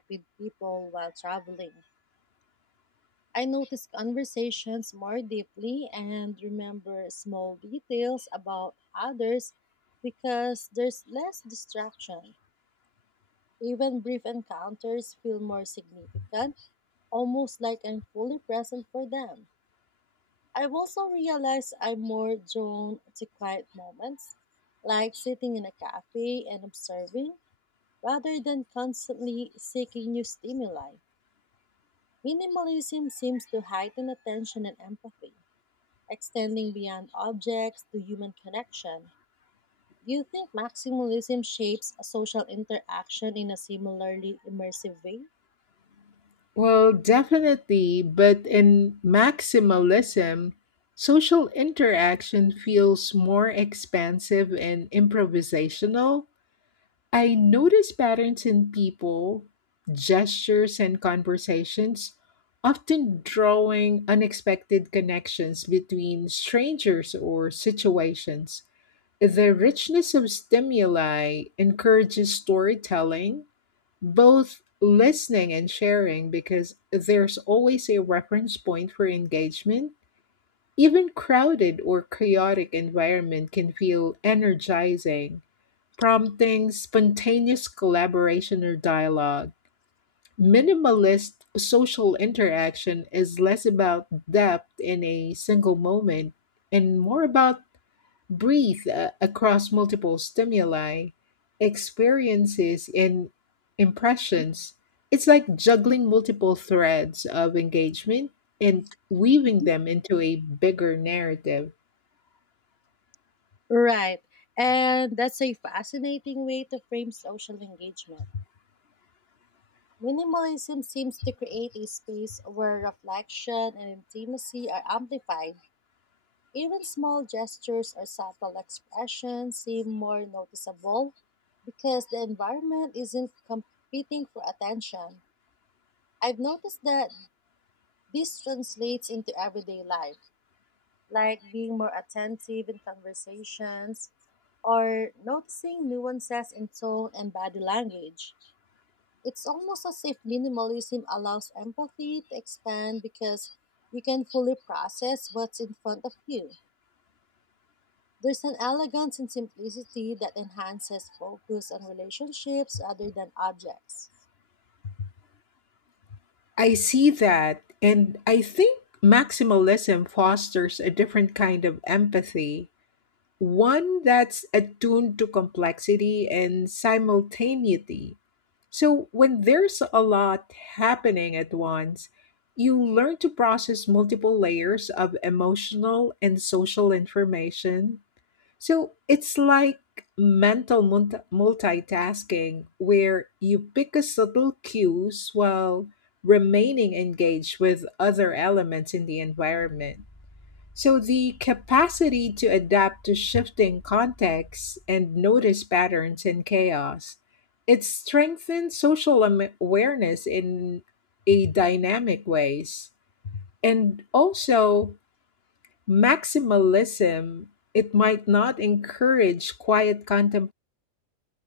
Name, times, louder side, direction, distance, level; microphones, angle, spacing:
voice 1, 0.0-1.7 3.3-9.5 10.0-12.3 13.6-16.1 16.3-16.5 17.1-19.4 20.5-24.2 24.8-27.4 28.0-31.0 32.2-35.0 35.2-35.3 36.1-39.1 40.1-45.3 109.6-109.7 113.7-118.2 120.0-125.6 126.5-131.1 131.8-133.6 133.9-135.2 136.2-137.1 138.1-140.1 141.1-144.0 144.6-148.3 149.2-153.5 153.9-156.5 158.2-164.1, left 4 dB, 80° left, 3.1 m, -31 dB
voice 2, 46.6-50.5 51.0-56.2 57.1-59.5 59.9-62.1 62.6-68.6 69.2-73.4 74.0-74.6 74.8-79.9 80.8-85.4 86.0-89.5 90.4-96.3 96.7-97.6 98.3-101.1 101.6-103.3 103.8-104.7 105.1-108.3 108.6-111.7 166.6-172.7 173.4-178.1 178.7-182.1 182.6-188.0 188.6-189.8 190.2-195.9 196.2-200.0 200.8-207.1 207.7-210.8 211.3-212.9 213.6-215.0 215.9-217.5 217.7-220.5, left 6 dB, 45° left, 1.5 m, -22 dB
sound 1, 199.6-204.9, left 1 dB, 15° left, 6.3 m, -50 dB
omnidirectional pair, 1.5 m